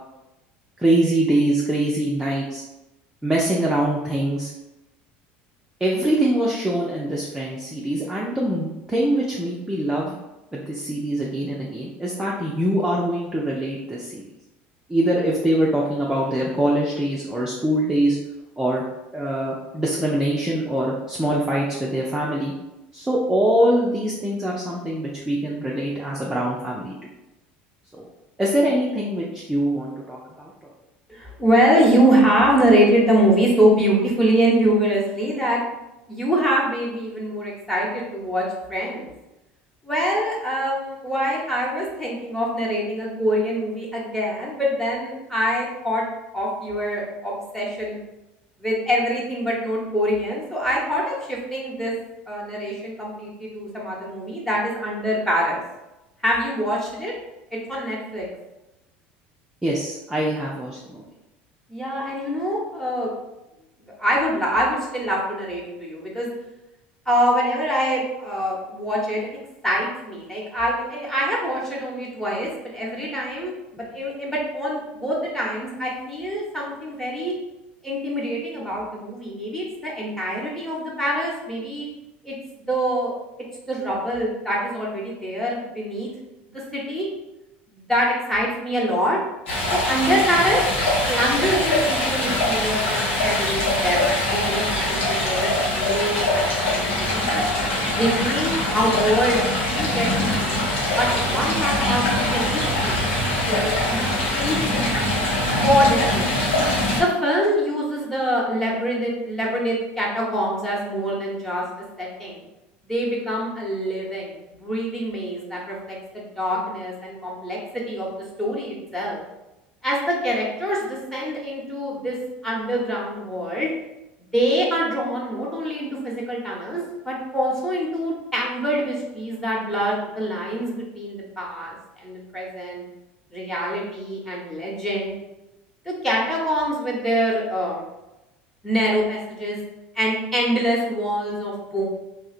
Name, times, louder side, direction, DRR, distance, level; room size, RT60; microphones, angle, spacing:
voice 1, 0.8-2.6 3.2-4.5 5.8-10.2 10.5-14.2 14.9-18.2 18.6-18.8 19.1-22.5 22.9-26.9 28.0-28.1 28.4-30.5 59.6-61.1, right 1 dB, 10° right, -4 dB, 0.4 m, -23 dB
voice 2, 31.1-35.6 36.1-39.1 39.8-46.0 46.3-48.0 48.6-51.9 52.3-55.6 56.2-57.1 57.5-58.3 61.7-63.1 64.0-66.3 67.1-69.3 69.6-77.3 77.8-81.9 82.2-82.3 82.7-83.1 83.7-86.1 86.5-87.1 87.7-89.2 89.7-90.6 91.1-94.0 94.3-97.4 97.9-100.6 101.0-105.2 105.6-106.4 106.9-111.6 112.0-112.4 112.8-118.1 118.4-119.2 119.8-122.2 122.4-123.7 124.2-132.8 133.3-135.1 135.8-137.8 138.6-139.6 139.9-141.9, equal, 5° left, -4 dB, 0.9 m, -24 dB
Stream, 89.5-107.0, left 1 dB, 85° left, 0.8 m, -23 dB
2.6 x 2.0 x 2.4 m, 0.99 s
hypercardioid pair, 80°, 6 cm